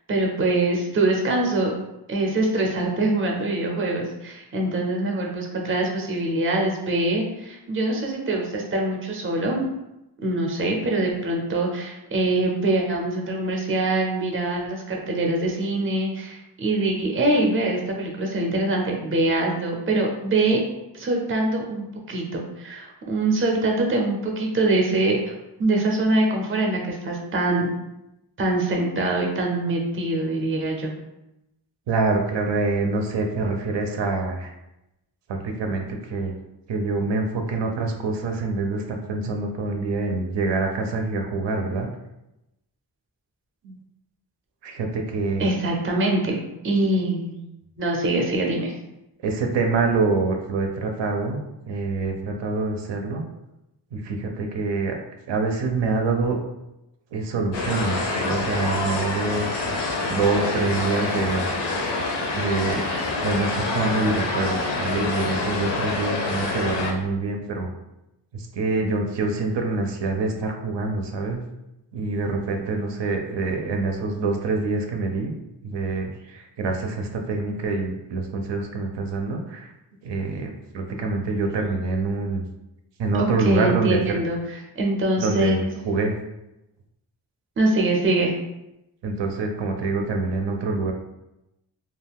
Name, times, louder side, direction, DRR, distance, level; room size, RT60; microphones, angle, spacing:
voice 1, 0.1-1.7 2.1-9.7 10.2-20.6 20.9-25.3 25.6-27.7 28.4-30.9 45.4-46.4 46.6-47.3 47.8-48.7 83.2-84.4 84.8-85.7 87.6-88.3, right 2 dB, 30° right, 1 dB, 0.5 m, -24 dB
voice 2, 31.9-34.5 35.3-36.3 36.7-41.9 43.6-43.8 44.6-45.5 48.2-48.3 49.2-53.2 53.9-55.0 55.3-56.4 57.1-59.5 60.1-61.4 62.3-62.8 63.2-67.7 68.3-71.4 71.9-75.3 75.6-79.7 80.0-82.4 83.0-84.0 85.2-86.1 89.0-90.9, right 3 dB, 85° right, 3 dB, 0.5 m, -26 dB
sound 1, 57.5-66.9, left 3 dB, 80° left, 0.6 m, -26 dB
2.4 x 2.3 x 3.4 m, 0.91 s
wide cardioid pair, 155°, 41 cm